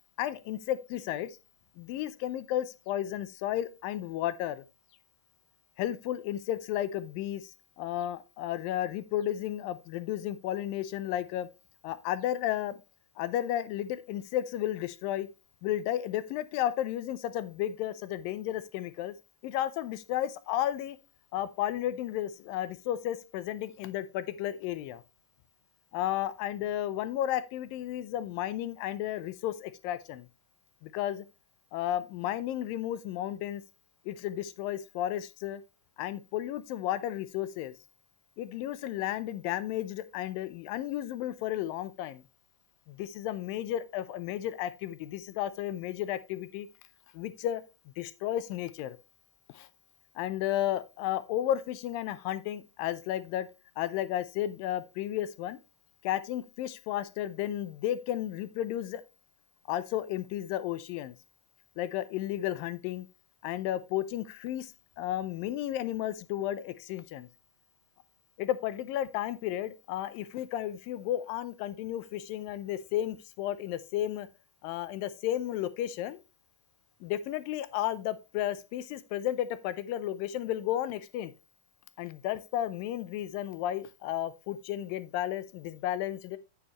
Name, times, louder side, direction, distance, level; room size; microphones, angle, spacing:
voice 1, 0.2-1.3 1.8-4.6 5.8-7.5 7.8-11.5 11.8-12.8 13.2-15.3 15.6-19.2 19.4-21.0 21.3-25.0 25.9-30.3 30.8-31.3 31.7-33.6 34.1-35.6 36.0-37.7 38.4-42.2 42.9-46.7 47.1-47.6 48.0-49.0 49.5-49.7 50.2-53.5 53.8-55.6 56.0-59.0 59.7-61.1 61.8-63.1 63.4-67.3 68.4-74.3 74.6-76.2 77.0-81.3 82.0-86.4, left 12 dB, 85° left, 2.3 m, -33 dB
8.7 x 7.0 x 3.0 m
omnidirectional pair, 4.0 m